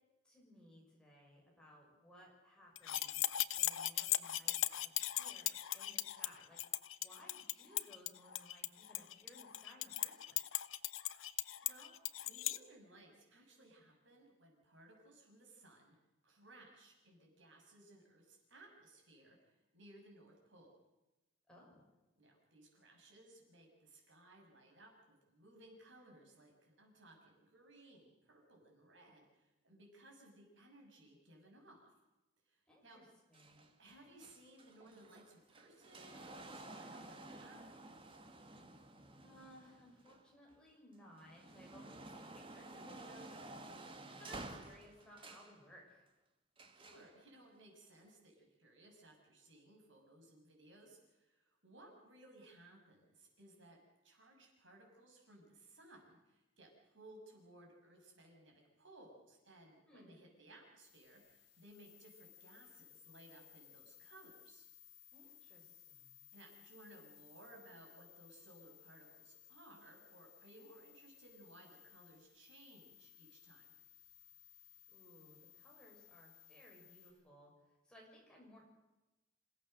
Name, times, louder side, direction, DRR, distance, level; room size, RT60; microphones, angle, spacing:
voice 1, 0.2-4.6 5.0-6.6 7.0-10.2 10.5-10.7 21.5-21.9 32.7-33.6 39.2-43.3 44.2-46.1 59.9-60.2 65.1-66.2 74.9-77.5 77.8-78.6, equal, 5° left, -3 dB, 6.7 m, -61 dB
sound 1, 2.8-12.6, left 14 dB, 80° left, 0.7 m, -38 dB
voice 2, 11.6-11.9 12.2-16.0 16.2-20.7 22.2-31.9 32.4-33.0 33.8-37.9 46.8-53.8 54.0-64.7 66.3-73.8, right 1 dB, 70° right, 1 dB, 6.3 m, -61 dB
sound 2, 33.3-40.5 41.0-45.6 46.6-47.1 48.0-48.1, right 2 dB, 25° right, 1.7 m, -53 dB
sound 3, 60.8-77.1, left 12 dB, 50° left, 6.0 m, -62 dB
28.0 x 16.5 x 6.6 m, 1.0 s
head